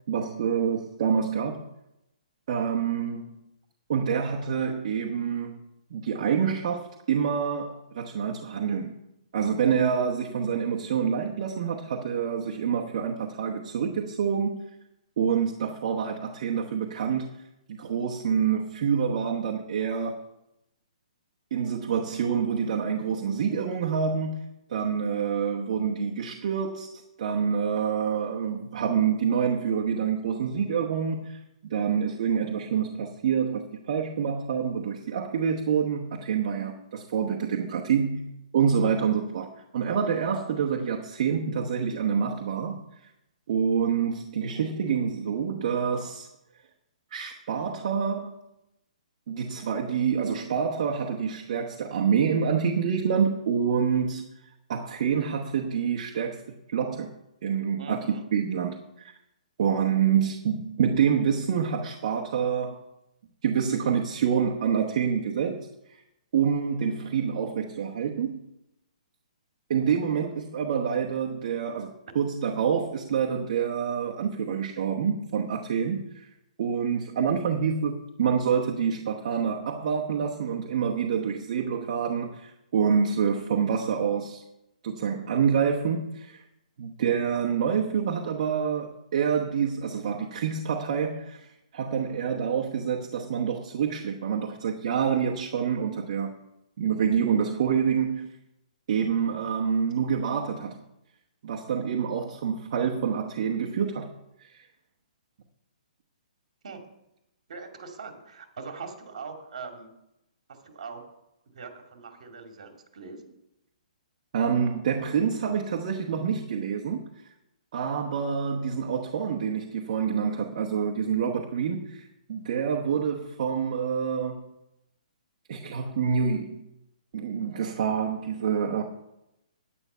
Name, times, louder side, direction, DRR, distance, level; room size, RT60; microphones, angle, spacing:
voice 1, 0.1-1.7 2.5-3.3 3.9-5.6 5.9-9.0 9.3-14.6 15.2-17.3 17.7-20.2 21.5-26.9 27.2-42.8 43.5-46.3 47.1-48.4 49.3-54.3 54.7-56.4 56.7-57.1 57.4-58.0 58.3-59.1 59.6-62.8 63.4-66.0 66.3-68.4 69.7-76.3 76.6-84.4 84.8-86.4 86.8-96.3 96.8-98.3 98.9-100.8 101.4-104.1 104.4-104.6 114.3-117.0 117.7-124.4 125.5-126.6 127.1-128.8, right 7 dB, 40° right, 0 dB, 1.0 m, -27 dB
voice 2, 57.8-58.2 106.6-106.8 107.5-109.9 110.5-111.0 111.5-113.4, right 4 dB, 55° right, 5 dB, 2.2 m, -41 dB
9.7 x 9.4 x 5.5 m, 0.87 s
hypercardioid pair, 170°, 4 cm